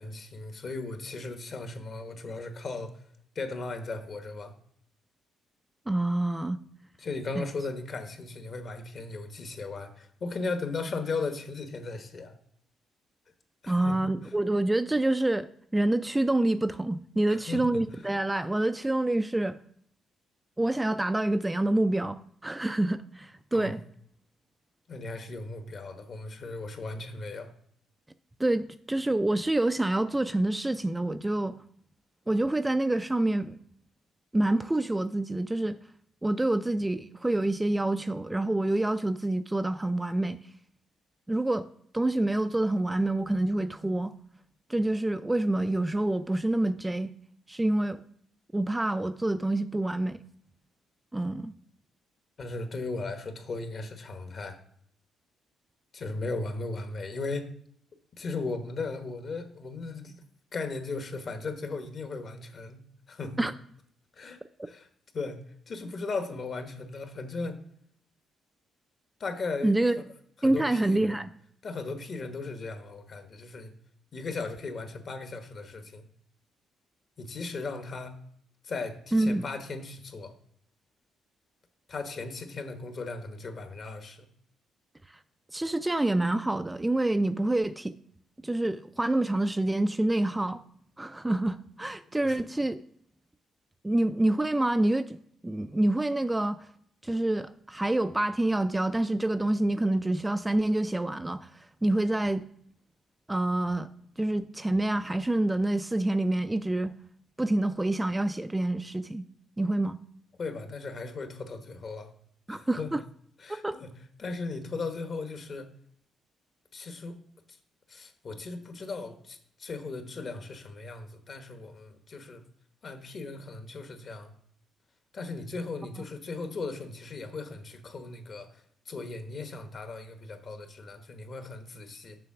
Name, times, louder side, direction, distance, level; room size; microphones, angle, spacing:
voice 1, 0.0-2.9 3.3-4.5 7.0-12.3 13.6-14.1 17.3-17.8 23.5-23.7 24.9-27.5 52.4-54.6 55.9-57.5 58.2-60.1 60.5-62.8 63.1-63.4 64.1-64.4 64.6-64.9 65.1-65.4 65.7-67.6 69.2-70.0 70.4-71.2 71.6-73.7 74.1-76.0 77.2-78.2 78.6-80.3 81.9-84.3 92.2-92.4 110.4-112.1 112.5-113.0 113.4-113.9 114.2-115.7 116.7-117.1 117.9-122.4 122.8-124.3 125.1-128.5 128.9-132.2, left 3 dB, 50° left, 1.1 m, -37 dB
voice 2, 5.9-6.6 7.4-7.5 13.7-19.6 20.6-23.8 28.4-31.6 32.3-33.6 34.3-35.8 36.2-40.4 41.3-41.7 41.9-44.1 44.7-47.1 47.5-48.0 48.5-50.2 51.1-51.5 63.4-63.5 69.6-70.0 70.4-71.3 79.1-79.5 85.5-87.9 88.4-90.6 91.0-92.8 93.8-95.2 95.4-96.7 97.0-102.5 103.3-103.9 104.2-107.0 107.4-109.3 109.6-110.0 112.5-113.0 113.5-113.8, right 1 dB, 10° right, 0.3 m, -27 dB
7.1 x 3.3 x 5.9 m
cardioid pair, 90°, 0 cm